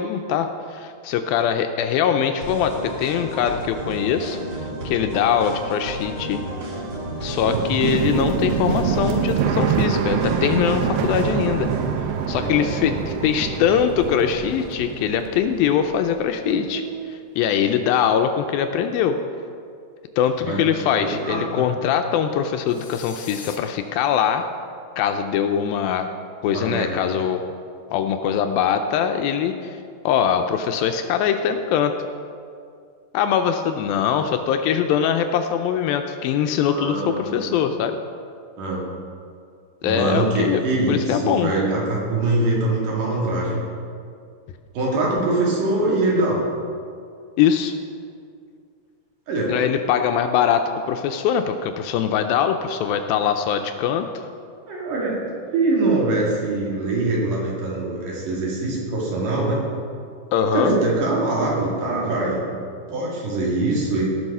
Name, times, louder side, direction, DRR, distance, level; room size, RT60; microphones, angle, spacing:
voice 1, 0.0-4.4 4.9-6.4 7.2-11.7 12.3-16.8 17.1-19.2 20.2-24.5 25.0-26.1 26.4-27.4 27.9-29.8 30.1-31.9 33.1-38.0 39.8-41.5 47.4-47.8 49.5-54.1 60.3-60.7, left 8 dB, 80° left, 7 dB, 2.3 m, -22 dB
sound 1, 2.4-12.0, right 1 dB, 40° right, 2.4 m, -32 dB
sound 2, 6.0-16.1 16.4-17.2, right 7 dB, 80° right, 2.6 m, -26 dB
voice 2, 12.3-12.9 20.4-20.7 21.0-21.7 26.4-27.1 36.7-37.7 38.6-38.8 39.8-43.6 44.7-46.5 49.3-49.5 54.7-59.6 60.5-62.4 62.9-64.0, right 2 dB, 60° right, -4 dB, 3.6 m, -23 dB
sound 3, 22.7-23.6, left 6 dB, 60° left, 2.0 m, -40 dB
18.5 x 6.2 x 5.4 m, 2.3 s
omnidirectional pair, 4.4 m